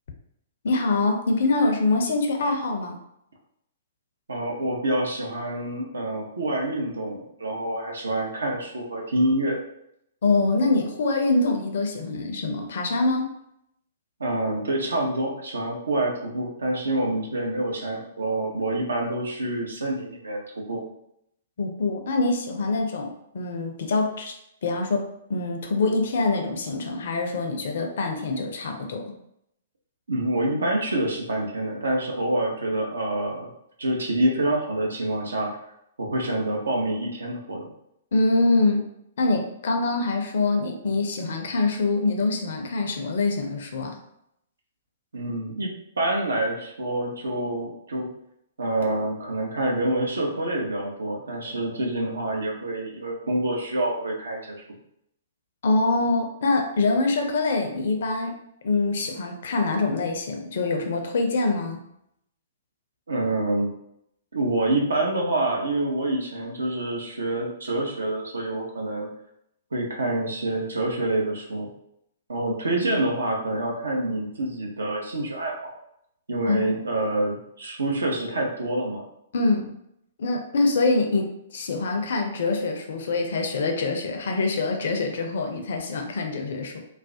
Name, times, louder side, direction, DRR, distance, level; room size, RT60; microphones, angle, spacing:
voice 1, 0.6-3.0 10.2-13.3 21.6-24.3 24.6-29.1 38.1-38.9 39.2-44.0 55.6-58.4 58.6-61.8 76.5-76.8 79.3-79.7 80.2-86.8, left 3 dB, 55° left, 4 dB, 0.4 m, -24 dB
voice 2, 4.3-9.6 14.2-20.4 20.7-20.8 30.1-33.5 33.8-35.5 36.0-37.7 45.1-48.1 48.6-54.5 63.1-63.7 64.3-69.1 69.7-71.7 72.3-75.7 76.3-79.0, right 1 dB, 70° right, -1 dB, 0.6 m, -27 dB
2.4 x 2.0 x 2.6 m, 0.76 s
figure-of-eight pair, 115°, 0 cm